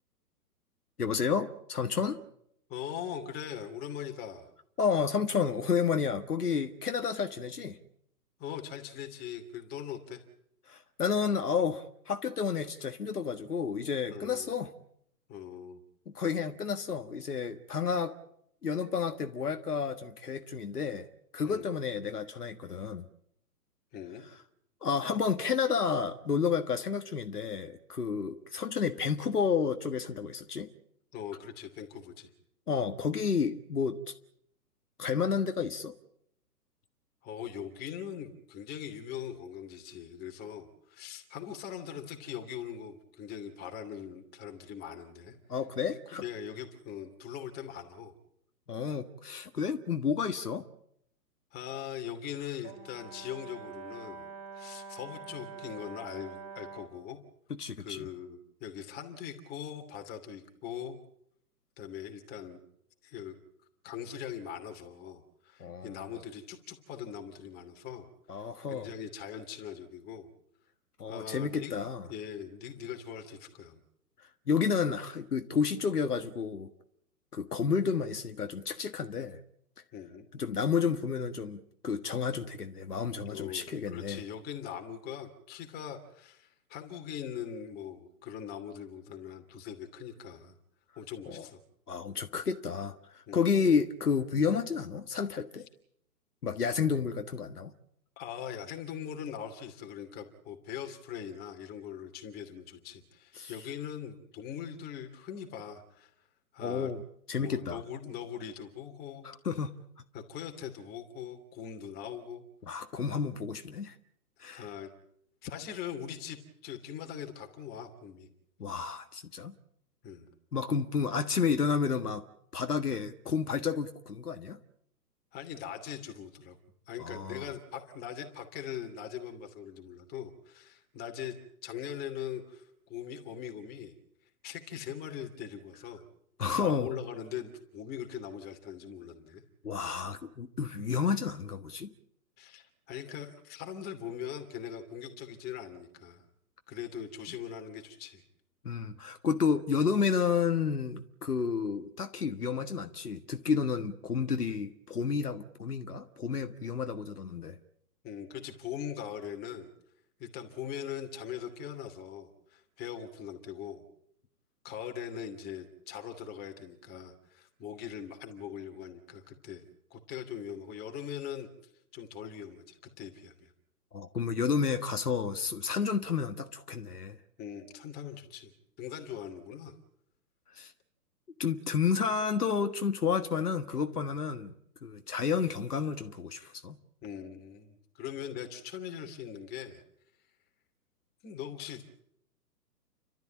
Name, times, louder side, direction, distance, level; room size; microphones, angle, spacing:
voice 1, 1.0-2.2 4.8-7.8 10.7-14.7 16.1-18.1 18.6-21.1 21.3-23.1 24.8-30.7 32.7-34.1 35.0-35.9 45.5-46.2 48.7-50.6 57.5-58.1 65.6-66.0 68.3-68.9 71.0-72.1 74.5-76.7 77.3-79.4 80.3-84.2 91.3-91.5 91.9-95.6 96.4-97.7 103.4-103.5 106.6-107.0 107.3-107.8 109.2-110.0 112.7-113.9 114.4-114.7 118.6-119.5 120.5-122.2 122.5-124.6 127.0-127.5 136.4-136.9 139.6-141.9 148.6-157.6 173.9-177.2 180.5-180.7 181.4-184.5 184.8-186.8, left 6 dB, 65° left, 1.7 m, -31 dB
voice 2, 2.7-4.5 8.4-10.2 14.1-14.5 15.3-15.8 21.4-21.7 23.9-24.2 31.1-32.3 37.2-45.4 46.1-48.1 51.5-54.3 54.5-57.2 57.8-61.0 61.8-62.6 63.0-63.3 63.8-68.1 68.3-70.3 71.1-71.8 72.1-73.8 79.9-80.2 83.3-90.5 91.0-91.6 93.3-93.4 98.2-106.1 106.5-106.9 107.4-109.3 110.1-112.4 114.4-114.9 115.4-118.3 118.8-118.9 120.0-120.3 125.3-126.6 126.9-131.4 131.6-133.9 134.4-136.0 136.6-139.4 142.4-146.2 146.7-148.2 158.0-159.7 160.2-163.8 164.6-169.6 169.9-171.5 171.9-173.5 177.4-178.5 178.8-179.7 187.0-189.8 191.2-191.9, left 9 dB, 20° left, 2.8 m, -41 dB
Brass instrument, 52.6-57.0, right 5 dB, 25° right, 3.5 m, -45 dB
30.0 x 13.0 x 8.8 m
figure-of-eight pair, 130°, 49 cm